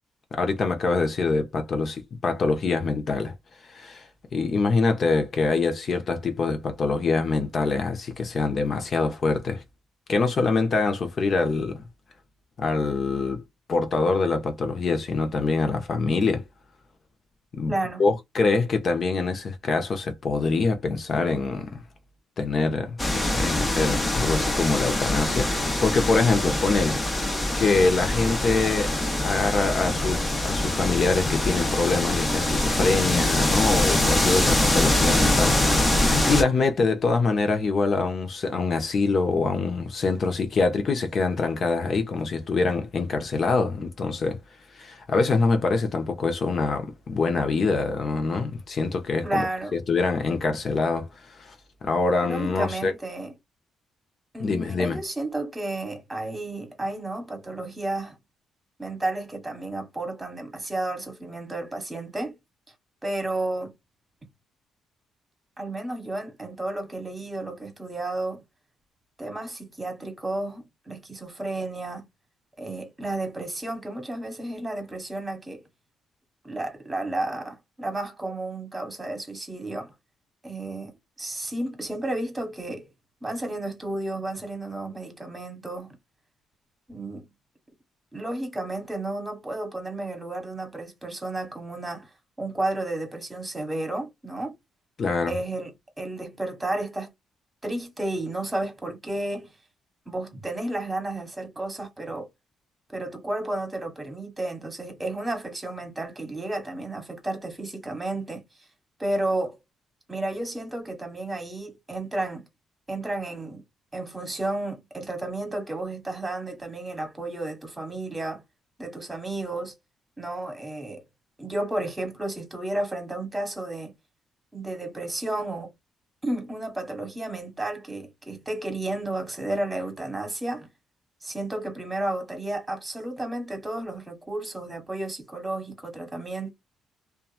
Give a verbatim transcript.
Ahorita me acabas de decir de patologi- patologías mentales. Y imagínate que haya ciertos tipos de patologías mentales así que sean demasiado fuertes, que no solamente hagan sufrir al, al portador de la patología, sino también a la familia. Claro. ¿Vos crees que también en ese caso se podría pensar en tener, en hacer algo así como la eutanasia? Porque, por ejemplo, ponele que la gente agarra a sus, a sus familiares que tienen problemas de esquizofrenia, ¿no? O cualquier otra patología mental y las mete de todas maneras igual a un, ce- a un asilo o a un centro psiquiátrico y se quedan trancadas ahí como si estuvieran encarcelados. Entonces, a veces no me parece tampoco eso una buena vida, ¿no? ¿No? Siento que es como si Claro, estuvieran encarcelados. Ahora, no sé, lógicamente. Mm, dime, Mira, yo dime. siento que hay, hay, ¿no? Patologías mentales que también aportan demasiado al sufrimiento del paciente, pero al menos yo en, en todo lo que he leído, lo que he estudiado, temas psiquiátricos, la esquizofrenia, eh, la depresión, que muchas veces es la depresión la que la, la, la, la más común causa de suicidio. Eh, sim- siempre he visto que van saliendo estudios, van saliendo nuevos medicamentos. Mm, Lógicamente no, no puedo ponerme en el lugar de una pres- persona con una, un cuadro de depresión severo, ¿no? Claro, Es el, el despertar, estás triste y no sabes por qué, vos tenés las ganas de hacer cosas, pero, pero tu cuerpo no te lo permite, entonces es una afección mental que llega también a afectarte físicamente, pero mira, yo siento que también ahí entran, entran en, en función el tratamiento que vos estás dando y también el apoyo de tu familia, de tus amigos, ¿no? Eh, yo, por ejemplo, si estuviera frente a un caso de de depresión o una patología mental que, que esté queriendo acceder a la eutanasia, siento que primero agotaría absolutamente todos los recursos de apoyo psicológico, tratamiento,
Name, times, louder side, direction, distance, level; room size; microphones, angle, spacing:
voice 1, 0.3-3.3 3.7-4.0 4.3-9.6 10.1-11.8 12.6-13.4 13.7-16.4 17.5-17.7 18.0-21.8 22.4-27.0 27.6-28.9 29.2-44.4 44.7-49.5 49.7-51.5 51.8-52.9 54.4-55.0 95.0-95.3, left 4 dB, 50° left, 0.7 m, -25 dB
voice 2, 17.7-18.0 49.2-49.8 52.2-53.3 54.3-58.2 58.8-62.4 63.0-63.7 65.6-68.4 69.2-72.1 72.6-75.6 76.4-79.9 80.4-82.9 83.2-86.0 86.9-87.3 88.1-92.1 92.4-94.5 95.3-97.1 97.6-99.5 100.1-102.3 102.9-108.4 109.0-109.6 110.1-112.4 112.9-113.6 113.9-118.4 118.8-119.7 120.2-121.0 121.4-123.9 124.5-125.7 126.2-130.7 131.2-136.5, right 2 dB, 15° right, 1.3 m, -32 dB
sound 1, 23.0-36.4, left 1 dB, 25° left, 1.0 m, -24 dB
2.8 x 2.3 x 2.3 m
cardioid pair, 90°, 0 cm